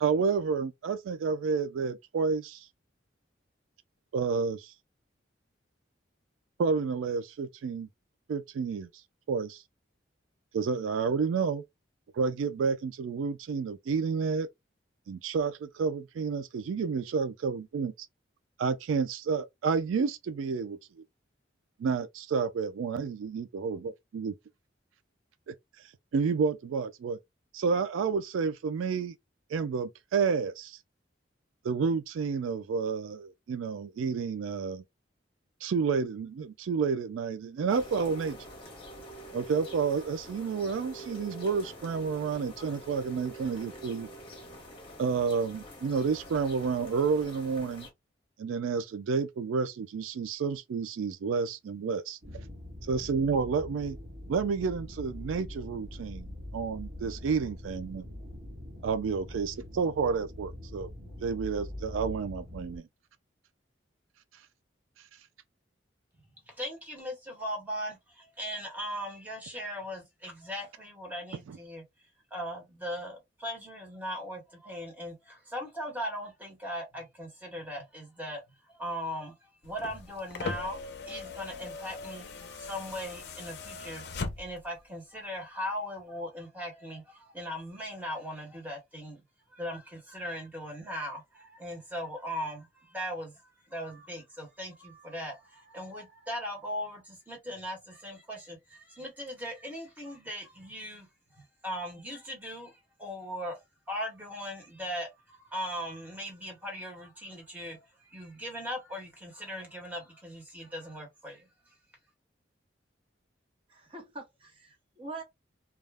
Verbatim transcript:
However, I think I've had that twice, uh, probably in the last fifteen, fifteen years, twice. Because I, I already know if I get back into the routine of eating that and chocolate covered peanuts, because you give me a chocolate covered peanuts, I can't stop. I used to be able to not stop at one. I used to eat the whole box. And you bought the box. But so I, I would say for me, in the past, the routine of uh, you know eating uh, too late too late at night, and I follow nature. Okay, I follow. I said, you know what? I don't see these birds scrambling around at ten o'clock at night trying to get food. Um, you know, they scramble around early in the morning, and then as the day progresses, you see some species less and less. So I said, you know what? Let me let me get into nature's routine on this eating thing. And I'll be okay. So, so far, that's worked. So, J B, that's I'll land my plane there. Thank you, Mister Vauban. And um, your share was exactly what I needed to hear. Uh, the pleasure is not worth the pain. And sometimes I don't think I, I consider that, is that um, what I'm doing now is going to impact me some way in the future. And if I consider how it will impact me, then I may not want to do that thing that I'm considering doing now. And so um, that was that was big. So thank you for that. And with that, I'll go over to Smita and ask the same question. Smita, is there anything that you um, used to do or are doing that um, may be a part of your routine that you you've given up, or you're considering giving up because you see it doesn't work for you? What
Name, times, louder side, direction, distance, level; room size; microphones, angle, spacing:
voice 1, 0.0-2.7 4.1-4.7 6.6-7.9 8.3-8.9 9.3-9.6 10.5-11.6 12.1-14.5 15.1-18.1 18.6-20.8 21.8-24.3 25.5-25.6 26.1-27.2 27.5-29.1 29.5-30.8 31.6-34.8 35.6-38.4 39.3-44.1 45.0-47.9 48.4-52.2 52.9-54.0 54.3-56.3 56.5-58.1 58.8-60.9 61.2-62.8 71.5-71.6, right 5 dB, 90° right, 0.3 m, -30 dB
sound 1, 37.7-47.9, equal, 25° left, 0.8 m, -46 dB
sound 2, 52.2-62.8, left 1 dB, 65° right, 1.3 m, -43 dB
voice 2, 66.5-71.8 72.3-78.4 78.7-84.0 84.4-89.2 89.5-101.1 101.3-103.6 103.9-111.5, equal, 10° right, 1.0 m, -39 dB
sound 3, 79.6-84.8 86.0-86.1, left 4 dB, 55° left, 0.5 m, -40 dB
voice 3, 113.7-115.2, right 3 dB, 30° right, 0.6 m, -44 dB
2.3 x 2.0 x 3.3 m
head